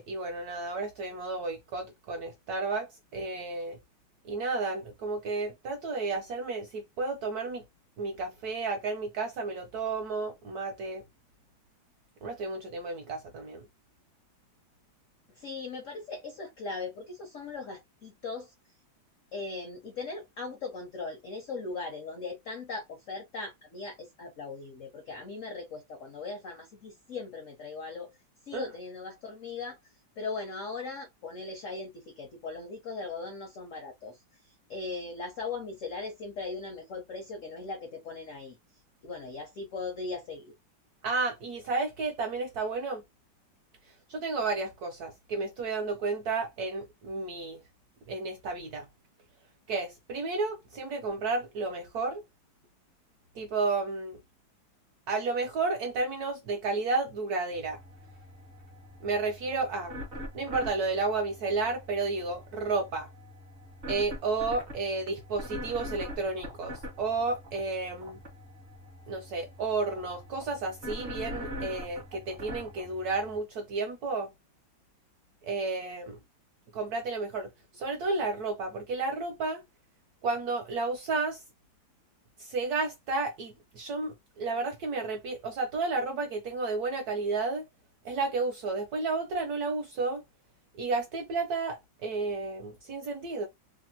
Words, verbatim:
Y bueno, nada, ahora estoy en modo boicot con Starbucks. Eh, y nada, como que trato de hacerme, si puedo tomar mi, mi café acá en mi casa, me lo tomo, un mate. Ahora estoy mucho tiempo en mi casa también. Sí, me parece, eso es clave, porque esos son los gastitos. Eh, y tener autocontrol en esos lugares donde hay tanta oferta, amiga, es aplaudible. Porque a mí me recuesta, cuando voy al Pharmacity siempre me traigo algo. Sigo teniendo gasto hormiga, pero bueno, ahora ponele, ya identifiqué, tipo los discos de algodón no son baratos. Eh, las aguas micelares siempre hay una mejor precio que no es la que te ponen ahí. Y bueno, y así podría seguir. Ah, y ¿sabes qué también está bueno? Yo tengo varias cosas que me estuve dando cuenta en mi, en esta vida. Que es, primero, siempre comprar lo mejor. Tipo, a lo mejor en términos de calidad duradera. Me refiero a, no importa lo del agua micelar, pero digo, ropa. Eh, o eh, dispositivos electrónicos. O, eh, no sé, hornos. Cosas así bien eh, que te tienen que durar mucho tiempo. Eh... Comprate lo mejor, sobre todo en la ropa, porque la ropa cuando la usás se gasta y yo la verdad es que me arrepiento, o sea, toda la ropa que tengo de buena calidad es la que uso, después la otra no la uso y gasté plata eh, sin sentido.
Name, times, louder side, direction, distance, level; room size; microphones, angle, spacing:
voice 1, 0.0-3.8 4.2-7.6 8.0-11.0 12.2-13.7 28.5-28.7 41.0-43.0 44.1-47.6 48.1-48.9 49.7-52.2 53.3-54.2 55.1-57.8 59.0-59.9 60.3-63.1 63.9-68.2 69.1-74.3 75.4-76.2 76.7-79.6 80.2-81.4 82.4-87.7 88.0-90.2 90.8-93.5, right 3 dB, 75° right, 0.9 m, -32 dB
voice 2, 15.3-18.5 19.3-28.1 28.4-29.8 30.2-34.2 34.7-38.6 39.0-40.5, left 4 dB, 75° left, 0.7 m, -39 dB
sound 1, 57.5-73.4, equal, 50° right, 0.6 m, -43 dB
3.3 x 2.0 x 2.6 m
omnidirectional pair, 2.2 m